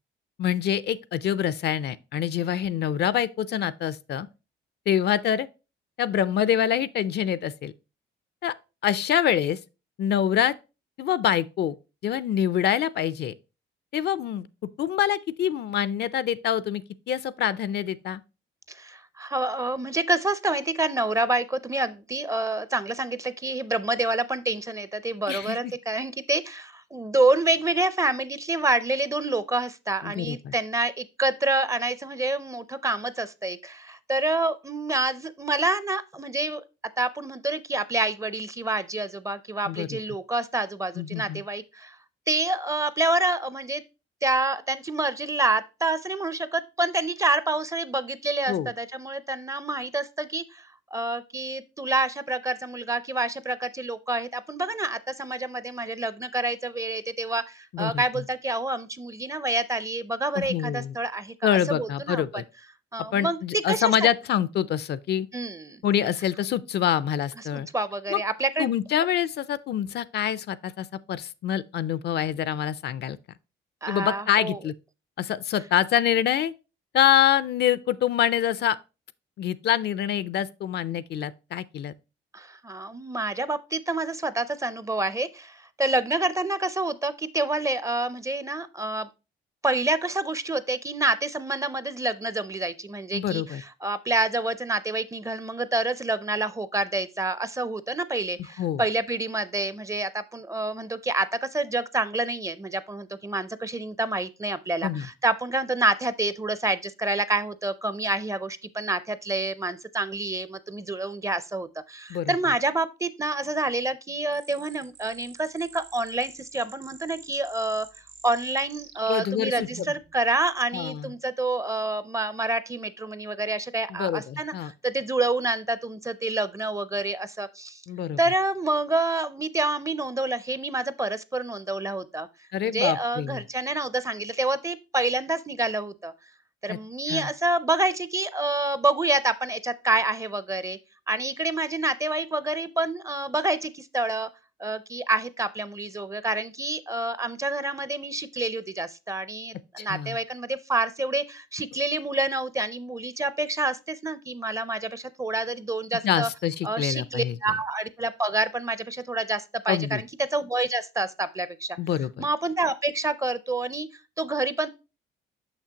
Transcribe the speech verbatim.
म्हणजे एक अजब रसायन आहे आणि जेव्हा हे नवरा-बायकोचं नातं असतं, तेव्हा तर त्या ब्रह्मदेवालाही टेन्शन येत असेल. तर अशा वेळेस नवरा किंवा बायको जेव्हा निवडायला पाहिजे, तेव्हा म कुटुंबाला किती मान्यता देता हो तुम्ही? किती असं प्राधान्य देता? हां, अ, म्हणजे कसं असतं माहिती आहे का, नवरा-बायको तुम्ही अगदी अ, चांगलं सांगितलं, की हे ब्रह्मदेवाला पण टेन्शन येतं. ते बरोबरच आहे. कारण की ते दोन वेगवेगळ्या फॅमिलीतले वाढलेले दोन लोकं असतात आणि बरोबर. त्यांना एकत्र आणायचं म्हणजे मोठं कामच असतं एक. तर अ, माझं मला ना म्हणजे आता आपण म्हणतो ना, की आपले आई-वडील किंवा आजी-आजोबा किंवा आपले जे बरोबर. लोकं असतात हं, आजूबाजूचे हं, हं. नातेवाईक, ते अ, आपल्यावर अ, म्हणजे त्या त्यांची मर्जी लादतात असं नाही म्हणू शकत, पण त्यांनी चार पावसाळे बघितलेले हो. असतात. त्याच्यामुळे त्यांना माहीत असतं, की अ, की तुला अशा प्रकारचा मुलगा किंवा अशा प्रकारचे लोकं आहेत. आपण बघा ना, आता समाजामध्ये माझे लग्न करायचं वेळ येते तेव्हा अ, काय बरोबर. बोलतात, की "अहो, आमची मुलगी ना वयात आली आहे, बघा बरं एखादं हो. स्थळ आहे का?" स्थळ असं बघा. बोलतो ना आपण. बरोबर. अ, आपण मग ज ते समाजात कशासाठी सांगतो तसं, की हं. कोणी असेल तर सुचवा आम्हाला स्थळ. सुचवा वगैरे मग आपल्याकडे तुमच्या वेळेस असा तुमचा काय स्वतःचा असा पर्सनल अनुभव आहे जरा मला सांगाल का? की बाबा आ, काय हो. घेतलत? असा स्वतःचा निर्णय का निर कुटुंबाने जसा घेतला निर्णय एकदाच तो मान्य केलात? काय केलंत? हां, माझ्या बाबतीत तर माझा स्वतःचाच अनुभव आहे. तर लग्न करताना कसं होतं, की तेव्हा ले अ, म्हणजे ना अ, पहिल्या कशा गोष्टी होत्या, की नातेसंबंधामध्येच लग्न जमली जायची. म्हणजे की बरोबर. अ, आपल्या जवळचे नातेवाईक निघाल मग तरच लग्नाला होकार द्यायचा, असं होतं ना पहिले. हो. पहिल्या पिढीमध्ये म्हणजे आता आपण अ, म्हणतो, की आता कसं जग चांगलं नाहीये. म्हणजे आपण म्हणतो, की माणसं कशी निघतात माहीत नाही आपल्याला. हो ना. तर आपण काय म्हणतो नात्यात आहे, थोडंसं ॲडजस्ट करायला काय होतं, कमी आहे ह्या गोष्टी, पण नात्यातलं आहे, माणसं चांगली आहे, मग तुम्ही जुळवून घ्या, असं होतं. तर बरोबर. माझ्या बाबतीत ना असं झालेलं, की अ, तेव्हा नेम अ, नेमकं असं नाही का ऑनलाईन सिस्टम आपण म्हणतो ना, की अ, ऑनलाईन अ, तुम्ही वधूवर सूचक. रजिस्टर करा आणि हां. तुमचा तो अ, म मराठी मॅट्रिमोनी वगैरे असे काही अ, बरोबर. असतं ना, हां. तर ते जुळवून आणता तुमचं ते लग्न वगैरे असं. तर बरोबर. अ, मग अ, मी तेव्हा मी नोंदवलं. हे मी माझं परस्पर नोंदवलं होतं. अरे म्हणजे अ, बापरे! घरच्यांना नव्हतं सांगितलं. तेव्हा ते पहिल्यांदाच निघालं होतं. तर मी अच्छा. असं बघायचे, की अ, बघूयात आपण याच्यात काय आहे वगैरे. आणि इकडे माझे नातेवाईक वगैरे पण अ, बघायचे की स्थळं अ, की आहेत का आपल्या मुलीजोगं. कारण की अ, आमच्या घरामध्ये मी शिकलेली होती जास्त आणि अच्छा. नातेवाईकांमध्ये फारसे एवढे शिकलेली मुलं नव्हते आणि मुलीची अपेक्षा असतेच ना, की मला माझ्यापेक्षा थोडा जरी दोन जास्त जास्त अ, शिकलेला शिकलेला पाहिजे. आणि त्याला पगार पण माझ्यापेक्षा थोडा जास्त पाहिजे. कारण अगदीच. की त्याचं वय जास्त असतं आपल्यापेक्षा. बरोबर. मग आपण त्या अपेक्षा करतो आणि तो घरी पण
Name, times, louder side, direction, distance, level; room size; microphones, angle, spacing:
voice 1, 0.4-4.3 4.9-5.5 6.0-7.7 8.4-8.5 8.8-9.6 10.0-10.5 11.0-11.8 12.0-13.3 13.9-18.2 25.3-25.7 30.0-30.5 39.7-40.0 41.0-41.4 48.5-48.7 57.7-58.0 60.4-61.0 61.4-62.4 63.1-65.3 65.8-67.7 68.1-68.2 68.6-73.2 73.9-74.7 75.2-76.5 76.9-78.8 79.4-81.9 93.1-93.6 98.6-98.8 104.8-105.1 112.1-112.3 119.1-119.9 120.7-121.1 123.9-124.7 127.9-128.2 132.5-133.4 136.7-136.8 137.1-137.3 149.8-150.2 156.0-157.4 159.7-160.0 161.8-162.3, left 10 dB, 55° left, 0.4 m, -25 dB
voice 2, 18.7-36.6 37.0-42.0 42.3-43.8 44.2-61.3 61.7-62.2 62.9-63.9 65.3-65.8 67.5-68.7 73.8-74.6 82.3-89.1 89.6-117.9 118.2-124.5 124.8-127.8 128.2-132.3 132.7-136.1 136.6-140.8 141.1-144.3 144.6-156.3 156.6-161.8 162.2-163.9 164.2-164.7, right 2 dB, 15° right, 0.5 m, -27 dB
sound 1, 114.3-120.2, right 5 dB, 65° right, 1.9 m, -47 dB
6.3 x 5.9 x 2.8 m
cardioid pair, 90°, 20 cm